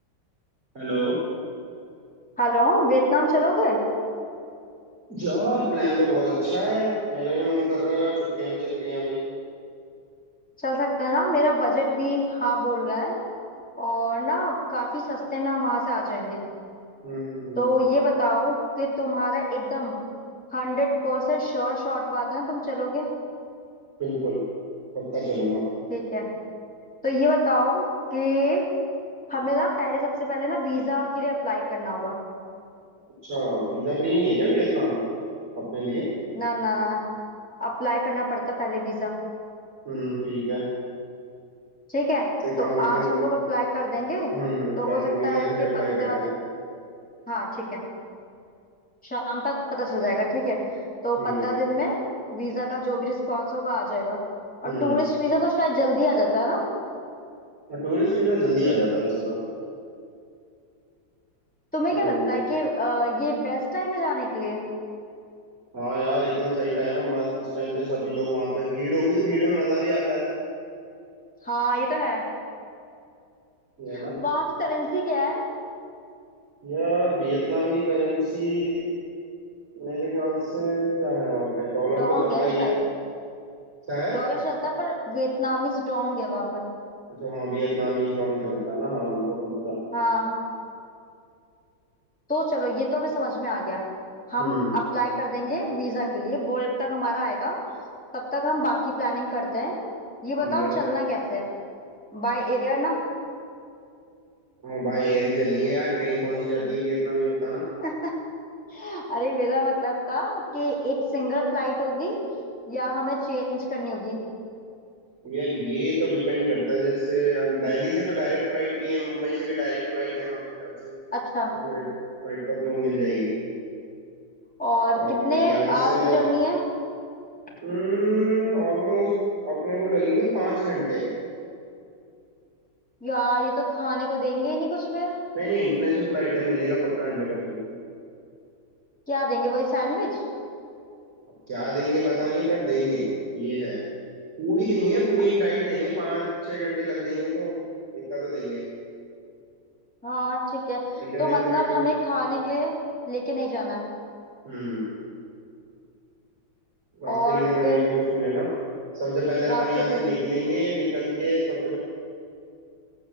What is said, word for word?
Hello. Hello. Vietnam चलोगे? यार plan तो बहुत अच्छा है। मेरा भी मन कर रहा है, छुट्टियां भी चल रही हैं अभी। चल सकते हैं ना, मेरा बजट भी हाँ बोल रहा है। और ना काफी सस्ते में हम वहां से आ जाएंगे। हम्म हम्म हम्म। तो ये बताओ कि तुम्हारा एकदम हंड्रेड परसेंट श्योर शॉट बात है ना, तुम चलोगे? बिल्कुल। पक्का चलूंगा। ठीक है। तो ये बताओ कि हमें ना पहले, सबसे पहले ना वीजा के लिए अप्लाई करना होगा। अच्छा, वीजा फ्री नहीं है क्या वियतनाम अपने लिए? ना ना ना, अप्लाई करना पड़ता है पहले वीजा। हम्म, ठीक है। ठीक है। तो तो काम करते आज हैं हम फिर। लोग अप्लाई कर देंगे। हम्म, तो हो शाम को सकता है कि अप्लाई पंद्रह करेंगे। हाँ ठीक है, शाम तक पता चल जाएगा। ठीक है। तो पंद्रह हम्म दिन में वीजा का जो भी रिस्पॉन्स होगा आ जाएगा। और हम्म। टूरिस्ट वीजा तो शायद जल्दी आ जाता है ना। टूरिस्ट वीजा जल्दी आ जाता है वैसे तो। तुम्हें क्या लगता है तो कि अ, ये बेस्ट टाइम है जाने के लिए? हाँ यार, एकदम सही टाइम है, मस्त। इस टाइम पे सभी लोग वहां पे, भीड़ होगी तो भीड़ में मजा भी आता है। हाँ ये तो है। ये है ना। वहाँ की करेंसी क्या है? यार वियतनाम की करेंसी मेरे ख्याल से क्या है, वहाँ पे डॉलर तो डोंग चलता है ही है। शायद। है। डॉलर चलता है पर वियतनामीज डोंग है वहां पर। अच्छा हाँ, वियतनामी डोंग चलता है ना, हाँ वो तो मुझे पता है। हाँ। तो चलो, ये तो हमें समझ में आ गया। हम हम्म अप्लाई कर देंगे वीजा के लिए, वो जब तक हमारा आएगा तब तक हम बाकी प्लानिंग करते हैं। ये बताओ ठीक है। चलना कैसे है? बाय एयर ना? हाँ, बाय एयर ही चलेंगे यार, ट्रेन कौन सी जाती है वियतनाम में, बताना। अरे मेरा मतलब था कि एक सिंगल फ्लाइट होगी या हमें चेंज करनी होगी। यार ये तो डिपेंड करता है, जैसे अब दिल्ली से तो डायरेक्ट फ्लाइट नहीं है, मुंबई से भी डायरेक्ट फ्लाइट है मेरे ख्याल से। अच्छा। तो फिर फ्लाइट तो अपने को मिल जाएगी। और और कितने यहाँ आवर्स से की जर्नी है? हम्म ऑलमोस्ट अपने को लगेंगे पाँच घंटे। यार ये तो खाने को देंगे ही नहीं कुछ फिर। नहीं नहीं, इंटरनेशनल फ्लाइट है, मिलेगा पक्का अंडरग्राउंड। क्या देंगे, वही सैंडविच? अब क्या देंगे पता नहीं, पर देंगे। ये है। पूरी नहीं है, पूरी फ्लाइट देंगे, पाँच छह घंटे लग जाएंगे तो इतना तो देंगे। हाँ ठीक है। तो इंटरनेशनल फ्लाइट मतलब तो। हमें खाने के लिए लेके नहीं जाना है। हम्म। रास्ते के और लिए मेन फिर तो सुन लेना। सबसे पहले अपन रास्ते यहाँ के से लिए। निकलेंगे, निकल के सबसे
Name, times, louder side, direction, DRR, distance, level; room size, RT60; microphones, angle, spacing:
voice 1, 0.7-1.2 5.1-9.2 17.0-17.7 24.0-24.4 24.9-25.6 33.2-35.0 35.6-36.1 39.8-40.6 42.4-43.2 44.3-46.3 51.2-51.5 54.6-55.0 57.7-59.4 61.9-62.4 65.7-70.2 73.8-74.2 76.6-78.8 79.7-82.7 83.9-84.1 87.2-89.8 94.4-94.7 100.4-100.7 104.6-107.6 115.2-120.9 121.6-121.8 122.2-123.3 125.0-126.2 127.6-129.1 129.5-131.1 135.3-137.6 141.5-143.0 143.3-143.8 144.4-147.5 147.9-148.6 151.0-151.8 154.4-154.9 157.0-158.5 158.9-161.8, right 1 dB, 35° right, -7 dB, 4.6 m, -26 dB
voice 2, 2.4-3.8 10.6-13.1 13.8-16.4 17.5-20.0 20.5-23.1 25.9-26.2 27.0-27.8 28.1-28.6 29.3-32.2 36.3-37.0 37.6-39.2 41.9-42.3 42.6-44.3 44.8-46.3 47.3-47.8 49.0-50.6 51.0-52.0 52.3-54.2 54.6-56.6 61.7-64.6 71.4-72.2 73.9-75.4 82.0-82.7 84.1-86.7 89.9-90.3 92.3-93.9 94.3-97.6 98.1-99.7 100.2-101.5 102.1-103.0 107.8-108.1 108.7-112.2 112.7-114.2 121.1-121.5 124.6-126.6 133.0-135.1 139.1-140.2 150.0-152.7 153.1-153.8 157.1-157.9 159.5-160.1, equal, 5° left, -5 dB, 3.0 m, -26 dB
17.0 x 10.5 x 7.7 m, 2.4 s
omnidirectional pair, 2.1 m